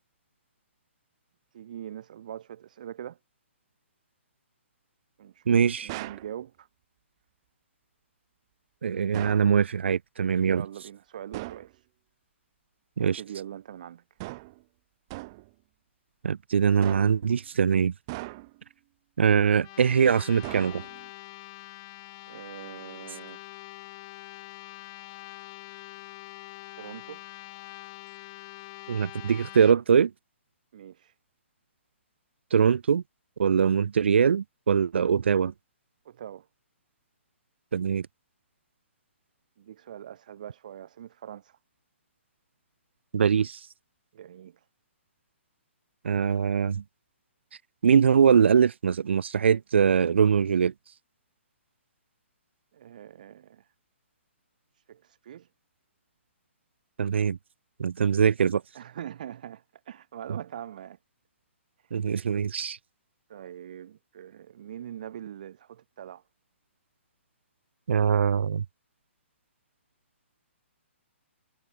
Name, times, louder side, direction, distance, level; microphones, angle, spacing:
voice 1, 1.5-3.2 5.2-6.7 10.2-11.9 13.0-14.0 22.3-23.4 26.8-27.2 30.7-31.1 36.0-36.5 39.6-41.6 44.1-44.6 52.7-53.7 54.7-55.5 58.7-61.0 61.8-62.0 62.3-62.5 63.3-66.2, right 10 dB, 40° right, 2.9 m, -43 dB
voice 2, 5.5-5.9 8.8-10.7 13.0-13.2 16.2-17.9 19.2-20.8 28.9-30.1 32.5-33.0 33.4-35.5 37.7-38.1 43.1-43.6 46.0-46.8 47.8-50.7 57.0-57.4 57.8-58.6 61.9-62.8 67.9-68.6, right 7 dB, 60° right, 0.9 m, -22 dB
sound 1, 5.9-6.3 9.1-9.5 11.3-11.7 14.2-14.6 15.1-15.5 16.8-17.3 18.1-18.7 20.4-21.1, right 22 dB, 20° right, 4.1 m, -39 dB
sound 2, 19.6-29.7, left 24 dB, 20° left, 5.2 m, -44 dB
hypercardioid pair, 175°, 7 cm